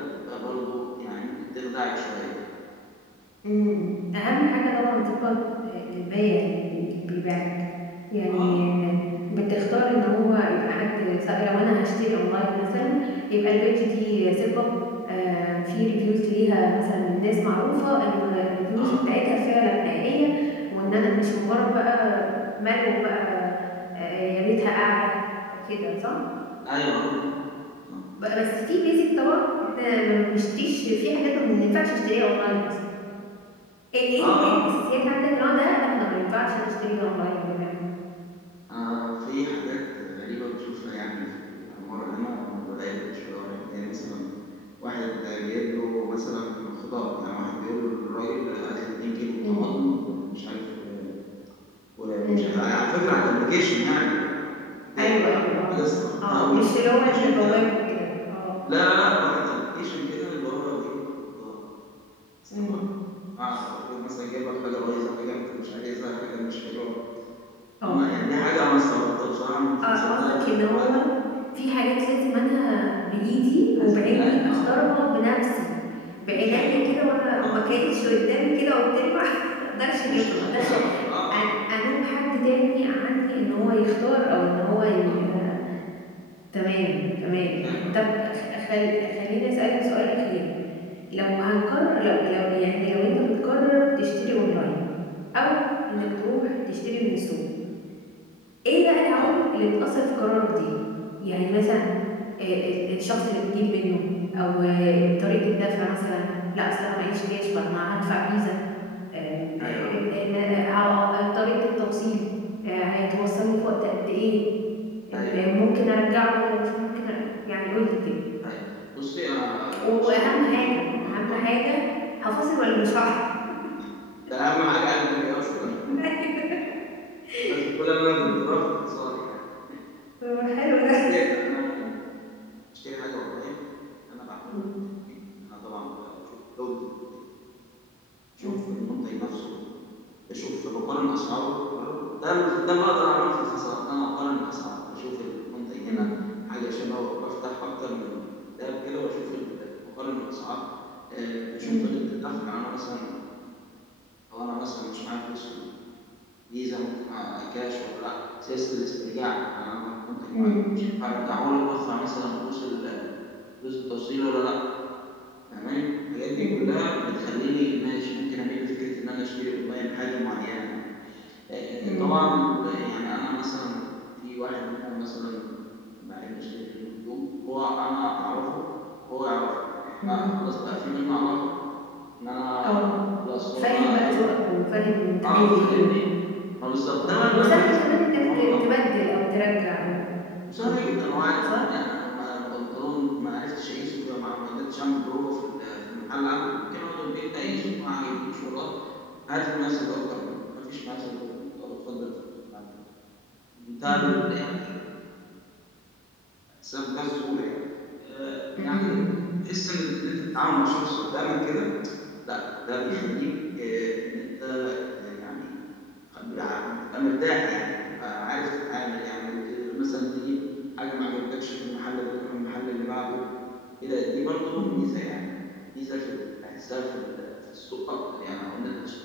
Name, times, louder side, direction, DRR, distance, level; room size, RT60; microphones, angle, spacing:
voice 1, 0.0-2.4 8.3-8.7 9.1-9.2 18.8-19.0 26.6-27.3 27.9-28.1 34.2-34.6 38.7-44.2 44.8-51.1 52.0-54.6 54.9-56.7 57.1-57.6 58.6-61.6 62.5-62.8 63.4-66.9 67.8-70.9 73.8-74.9 76.3-76.9 77.4-77.7 80.0-81.5 84.8-85.2 87.4-88.0 95.9-96.1 99.1-99.3 109.6-110.0 115.1-115.5 118.4-118.6 118.9-119.9 120.2-121.5 123.8-123.9 124.3-126.0 127.4-129.4 129.7-129.8 131.1-131.9 132.8-133.6 134.1-134.7 135.1-136.2 136.6-136.9 138.4-139.5 140.3-146.1 146.5-150.6 151.1-153.1 154.3-155.7 156.5-163.0 163.6-164.6 165.5-165.8 166.1-173.8 174.2-175.6 176.0-178.6 179.1-181.5 182.2-184.2 185.2-186.0 186.6-188.6 190.5-198.7 199.3-202.1 202.5-202.6 203.6-204.8 206.6-207.6 208.0-209.0 209.4-211.6 212.2-212.4 212.7-213.3 213.6-215.5 216.1-220.4 220.7-223.2 223.8-225.4 225.7-229.0, left 1 dB, 20° left, -7 dB, 1.6 m, -29 dB
voice 2, 3.4-5.3 5.6-7.5 8.1-9.0 9.3-14.7 15.1-23.5 23.9-25.1 25.5-26.2 28.2-32.7 33.9-34.6 34.9-37.8 49.4-49.7 52.2-52.5 55.0-55.8 56.2-58.6 62.5-62.8 67.8-68.0 69.8-71.1 71.5-74.4 74.7-75.7 76.2-80.6 81.3-85.9 86.5-90.5 91.1-94.7 95.3-97.4 98.6-100.7 101.2-101.9 102.4-104.0 104.3-106.3 106.5-108.6 109.1-112.3 112.6-114.4 115.1-118.1 119.8-121.8 122.2-123.2 126.0-126.1 127.2-127.6 128.2-128.4 130.2-131.1 131.7-132.0 134.5-134.7 138.4-138.7 145.8-146.1 151.6-151.9 160.3-160.7 166.4-166.6 171.8-172.1 180.0-180.3 182.6-183.0 183.6-186.0 187.0-190.0 190.6-190.8 191.5-191.7 197.4-197.7 203.9-204.1 208.6-209.2 212.9-213.1 224.6-224.8, left 1 dB, 80° left, -4 dB, 1.9 m, -23 dB
10.0 x 6.4 x 4.1 m, 2.3 s
head